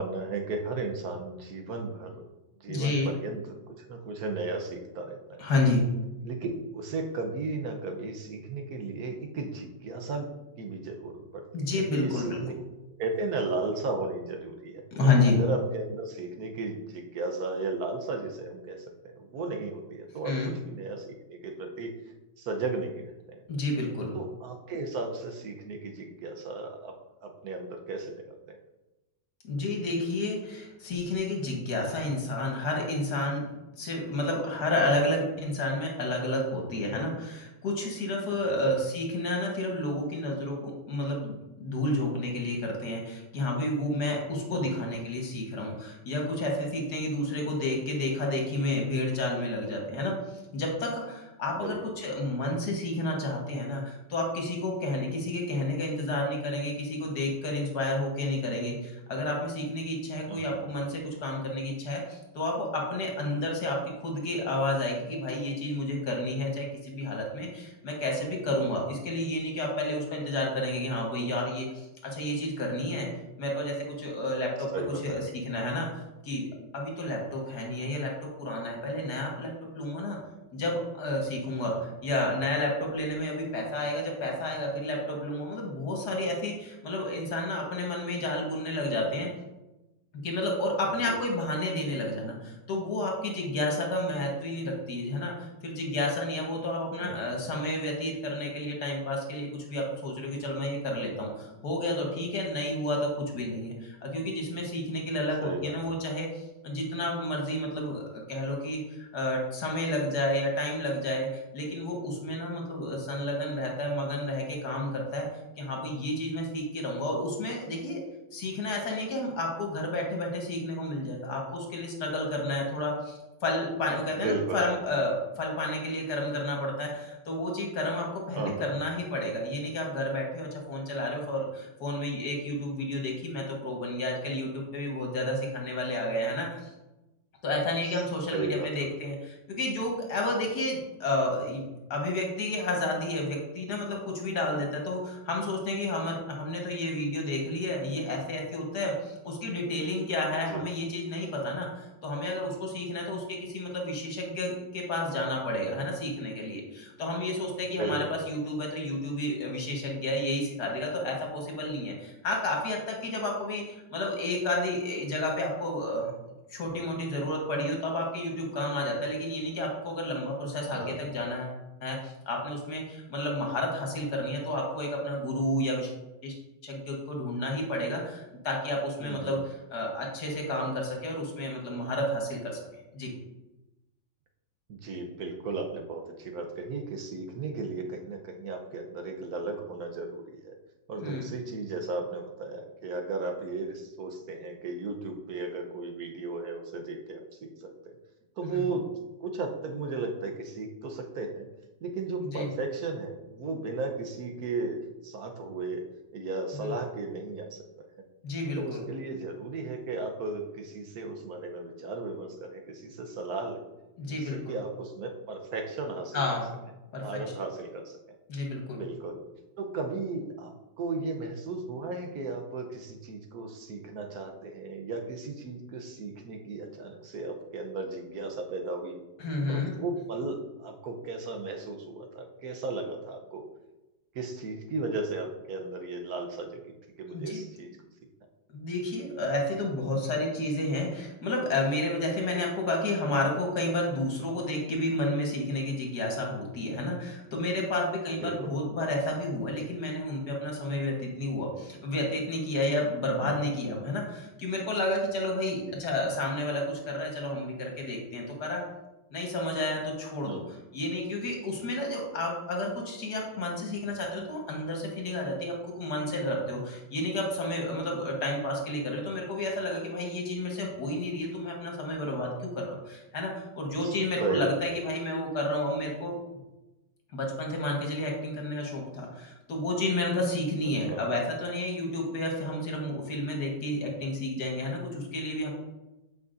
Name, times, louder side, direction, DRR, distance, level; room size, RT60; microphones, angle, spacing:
voice 1, 0.0-2.3 2.6-3.4 3.7-5.4 6.2-10.3 10.6-12.5 13.0-14.9 15.2-21.9 22.4-23.4 24.1-27.0 27.2-28.6 38.4-38.8 44.5-44.8 51.6-51.9 60.3-60.6 74.7-75.2 81.6-81.8 91.1-91.2 97.0-97.2 105.4-105.7 124.2-124.6 128.4-128.7 137.9-138.0 138.3-138.9 150.5-150.6 157.7-158.1 170.7-171.0 179.0-179.4 184.7-190.5 190.9-197.7 198.4-198.9 199.2-201.5 201.8-205.9 206.1-207.9 208.6-213.6 214.1-216.2 217.0-218.0 218.7-219.2 219.6-220.5 220.8-229.0 229.5-233.5 234.1-236.6 237.0-237.7 248.2-248.5 253.2-253.4 255.6-255.8 260.2-260.5 273.8-273.9 274.2-274.6 280.9-281.0, right 3 dB, 65° right, 3 dB, 1.3 m, -35 dB
voice 2, 2.7-3.1 5.4-5.8 11.5-12.5 14.9-15.4 20.2-20.5 23.5-24.1 29.4-33.5 33.8-73.1 73.4-74.7 75.0-80.2 80.5-89.3 90.1-115.3 115.6-118.0 118.3-136.7 137.4-166.1 166.5-175.9 176.2-176.3 176.6-182.6 182.9-183.1 191.0-191.3 198.4-198.6 202.2-202.5 206.5-206.7 208.2-208.8 214.0-214.6 216.1-216.5 216.9-217.2 218.3-218.8 229.2-229.8 237.1-237.5 238.5-258.6 259.1-276.2 277.1-285.5, left 1 dB, 65° left, 0 dB, 1.9 m, -31 dB
8.1 x 5.2 x 2.5 m, 0.99 s
omnidirectional pair, 1.8 m